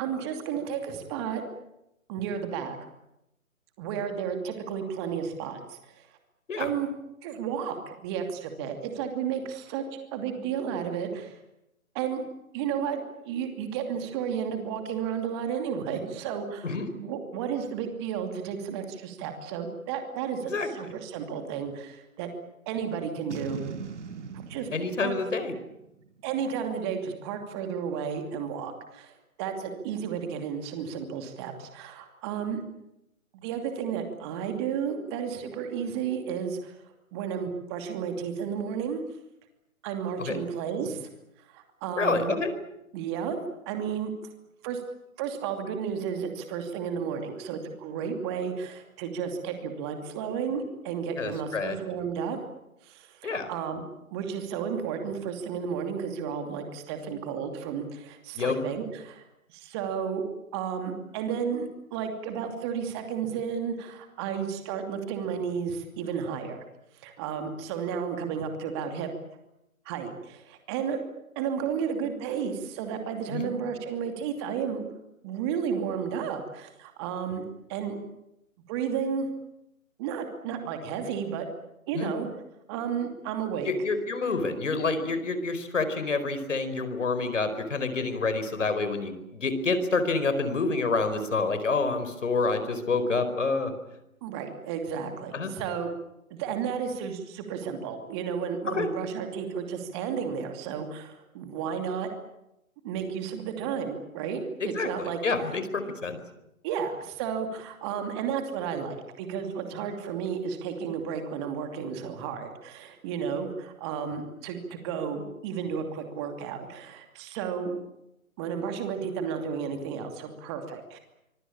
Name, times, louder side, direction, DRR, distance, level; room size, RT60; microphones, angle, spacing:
voice 1, 0.0-1.4 2.1-2.8 3.8-6.1 6.6-6.9 7.2-9.8 10.1-11.4 11.9-12.2 12.5-16.7 16.9-22.3 22.7-23.6 24.5-24.7 25.0-25.1 26.2-29.1 29.4-32.6 33.3-36.8 37.1-39.0 39.8-41.1 41.5-42.3 42.9-43.4 43.7-44.1 44.6-44.8 45.2-52.4 52.8-53.8 54.1-59.2 59.5-60.2 60.5-66.6 67.0-69.1 69.8-71.0 71.4-74.9 75.2-77.4 77.7-78.0 78.7-79.3 80.0-81.5 81.9-82.3 82.7-83.7 94.2-95.9 96.3-102.1 102.8-105.2 105.8-105.9 106.6-117.7 118.4-121.0, right 7 dB, 20° right, 6 dB, 2.7 m, -32 dB
Boom, 23.3-26.6, right 5 dB, 55° right, 2.2 m, -40 dB
voice 2, 24.7-25.5 40.2-40.4 42.0-42.5 51.2-51.8 53.2-53.5 58.3-58.6 73.3-73.5 81.9-82.1 83.6-93.7 95.3-95.5 98.7-98.9 104.6-106.2, left 3 dB, 60° left, 10 dB, 4.8 m, -28 dB
25.5 x 23.5 x 8.7 m, 0.86 s
figure-of-eight pair, 145°, 42 cm